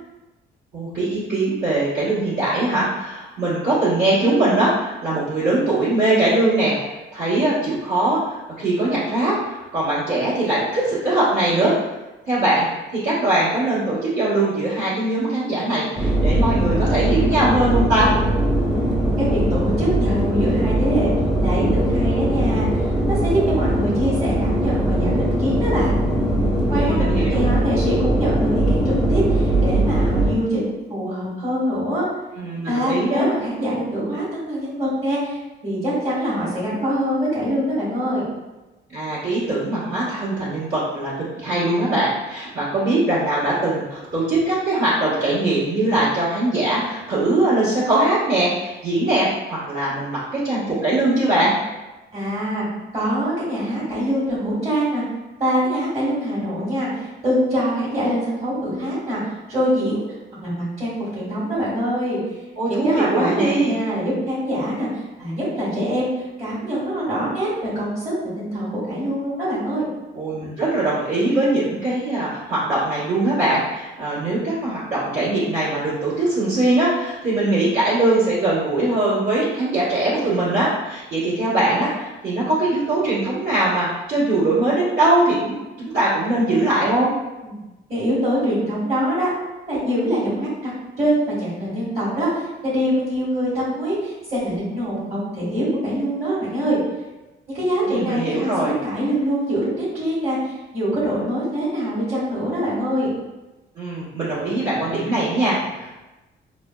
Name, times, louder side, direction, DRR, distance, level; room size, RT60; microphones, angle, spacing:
voice 1, 0.7-11.8 12.3-18.1 26.6-27.5 32.4-33.2 38.9-51.5 62.6-63.8 70.1-87.1 97.9-98.7 103.7-105.9, right 2 dB, 65° right, -14 dB, 1.5 m, -21 dB
sound 1, 16.0-30.3, right 1 dB, 5° right, 0.7 m, -20 dB
voice 2, 18.6-21.1 21.4-25.9 26.7-32.0 32.7-38.3 52.1-52.6 52.9-55.0 55.4-60.0 60.4-62.2 62.7-66.1 66.4-69.8 87.4-87.6 87.9-89.3 89.7-90.7 91.0-96.8 97.5-103.1, equal, 30° right, -11 dB, 1.5 m, -24 dB
4.3 x 2.1 x 2.2 m, 1.1 s
cardioid pair, 90°, 20 cm